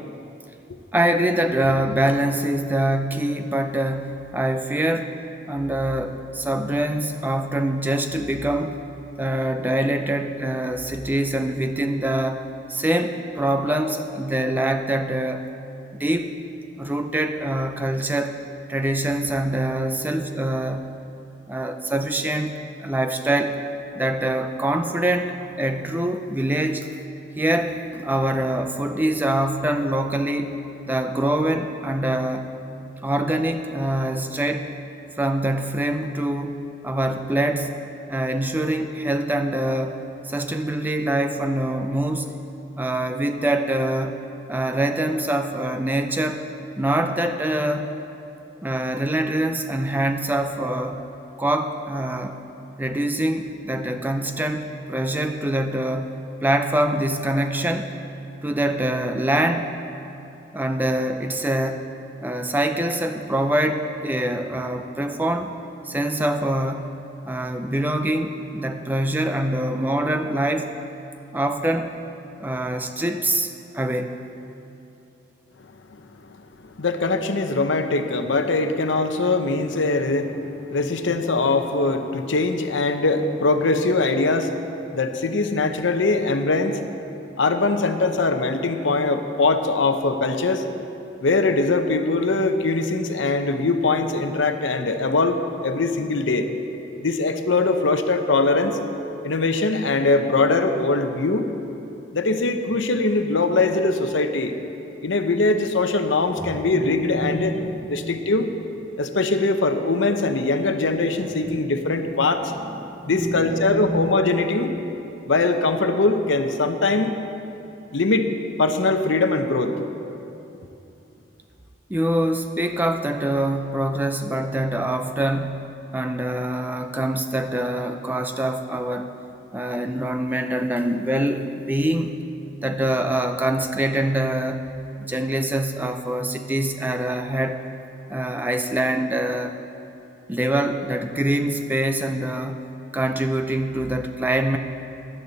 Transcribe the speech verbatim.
I agree that uh, balance is the key, but uh, I fear and uh, subbrains often just become the dilated uh, cities and within the same problems they lack that uh, deep rooted uh, culture, traditions and uh, self uh, uh, sufficient lifestyle that uh, confident a true village here our uh, food is often locally the grown and uh, organic uh, straight from that frame to our plates, uh, ensuring health and uh, sustainability life and uh, moves uh, with that uh, uh, rhythms of uh, nature, not that uh, uh, relentless and hands of uh, cock, uh, reducing that uh, constant pressure to that uh, platform, this connection to that uh, land and uh, its uh, uh, cycles that provide a, uh profound sense of uh, uh, belonging that pressure and uh, modern life often uh, strips away. That connection is romantic, uh, but it can also means a re- resistance of uh, to change and uh, progressive ideas that cities naturally embrace. Urban centers are melting point, uh, pots of uh, cultures where deserve people, uh, cuisines and viewpoints interact and evolve every single day. This explode foster tolerance, innovation, and a broader worldview that is a crucial in globalized society. In a village, social norms can be rigged and restrictive, especially for women and younger generations seeking different paths. This culture homogeneity, while comfortable, can sometimes limit personal freedom and growth. You speak of that uh, progress, but that often and uh, comes that uh, cost of our uh, environment and, and well-being. That uh, uh, consecrated uh, jungles of uh, cities are uh, had uh, Iceland uh, level that green space and uh, contributing to that climate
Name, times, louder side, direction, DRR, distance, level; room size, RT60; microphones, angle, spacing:
voice 1, 0.9-5.1 5.5-8.8 9.2-15.5 15.9-16.3 16.8-18.4 18.7-20.9 21.5-22.5 22.8-23.6 23.9-26.9 27.4-30.6 30.9-32.5 33.0-34.7 35.2-37.7 38.1-42.3 42.8-44.2 44.5-46.4 46.8-47.9 48.6-51.0 51.4-52.4 52.8-56.1 56.4-57.9 58.4-59.7 60.5-61.9 62.2-65.5 65.8-67.0 67.3-70.7 71.3-71.9 72.4-74.1 106.4-106.8 107.1-108.3 111.5-111.7 112.8-114.1 121.9-125.6 125.9-129.1 129.5-132.2 132.6-137.6 138.1-139.5 140.3-144.6, right 1 dB, 10° right, 6 dB, 0.4 m, -24 dB
voice 2, 76.8-84.5 84.9-86.8 87.4-90.6 91.2-96.5 97.0-98.8 99.2-101.5 102.1-104.5 105.0-107.6 107.9-108.5 109.0-112.5 113.0-114.7 115.2-117.2 117.9-118.3 118.6-119.8, left 3 dB, 80° left, 7 dB, 0.8 m, -21 dB
15.5 x 11.5 x 4.0 m, 2.9 s
head